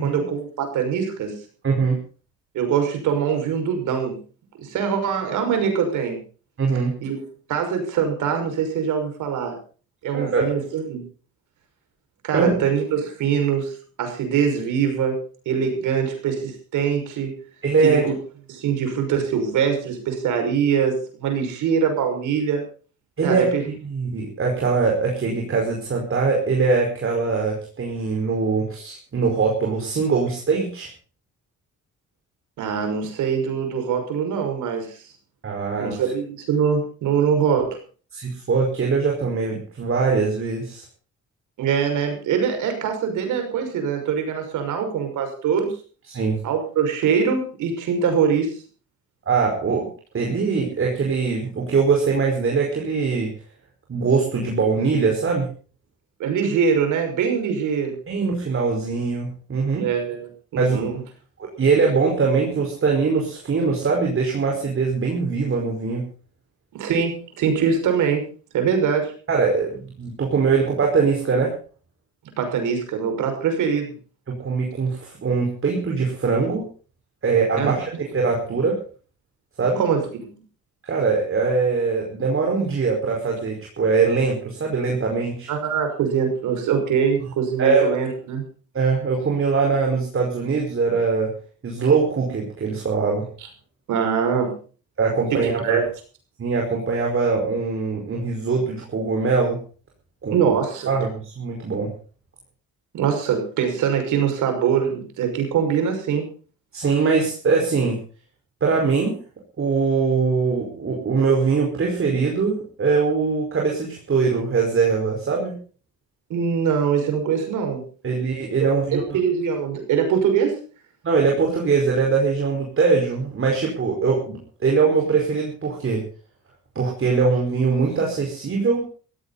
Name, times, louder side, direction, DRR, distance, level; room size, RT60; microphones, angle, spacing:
voice 1, 0.0-1.4 2.5-4.2 4.6-6.2 7.0-7.2 7.5-9.6 10.0-11.0 12.2-13.7 14.0-15.2 15.5-17.4 17.8-18.1 18.5-22.6 23.2-23.6 32.6-35.0 35.8-37.8 41.6-45.8 46.4-48.6 56.2-58.0 59.7-60.9 66.7-68.2 68.5-69.1 72.4-74.0 77.6-77.7 79.8-80.3 85.5-88.4 93.9-94.6 95.3-95.8 100.3-100.9 102.9-106.2 116.3-117.8 118.9-120.6, right 7 dB, 80° right, 5 dB, 5.8 m, -23 dB
voice 2, 1.6-2.0 6.6-6.9 10.1-10.5 12.3-12.5 17.6-18.0 23.2-30.9 35.4-35.9 38.1-40.8 46.1-46.4 49.2-49.9 50.1-53.3 53.9-55.5 58.1-59.8 60.5-60.8 61.4-66.0 69.3-71.5 74.3-76.7 77.2-78.8 79.6-79.8 80.8-85.5 87.6-87.9 88.7-91.3 91.6-93.3 95.0-95.8 96.4-99.6 100.2-100.5 100.9-101.9 106.7-108.0 108.6-109.2 109.6-115.5 118.0-119.0 121.0-126.0 126.7-128.8, right 4 dB, 45° right, 0 dB, 4.9 m, -22 dB
16.0 x 15.5 x 4.1 m, 0.38 s
cardioid pair, 90°, 30 cm